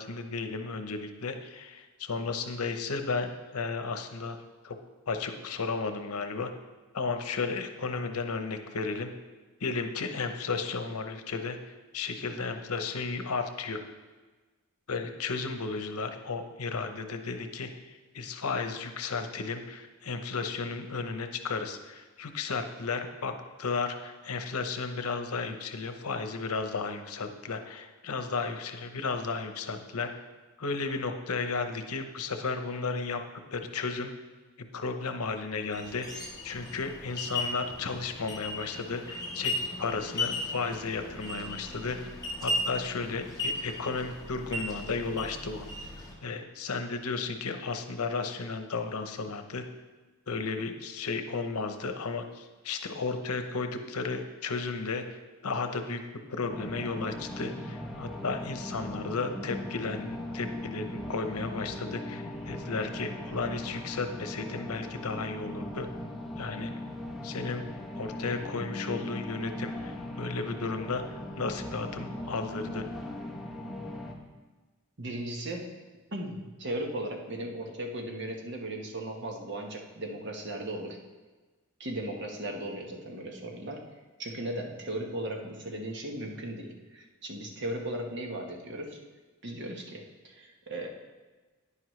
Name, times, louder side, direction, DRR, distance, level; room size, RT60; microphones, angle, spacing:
voice 1, 0.0-4.4 4.6-4.8 5.1-6.5 6.9-9.1 9.6-11.6 11.9-13.8 14.9-17.7 18.1-30.1 30.6-33.2 33.5-34.1 34.7-39.5 39.8-42.0 42.4-45.7 46.2-49.6 50.3-65.9 66.4-66.7 67.2-72.9, left 4 dB, 90° left, 7 dB, 0.8 m, -34 dB
sound 1, 35.7-46.1, left 1 dB, 15° left, 1.6 m, -36 dB
sound 2, 56.5-74.1, left 1 dB, ahead, 1.0 m, -39 dB
voice 2, 75.0-75.7 76.1-81.0 81.8-83.8 84.2-89.0 89.4-90.9, right 1 dB, 55° right, 2 dB, 1.3 m, -37 dB
11.0 x 9.7 x 3.2 m, 1.3 s
head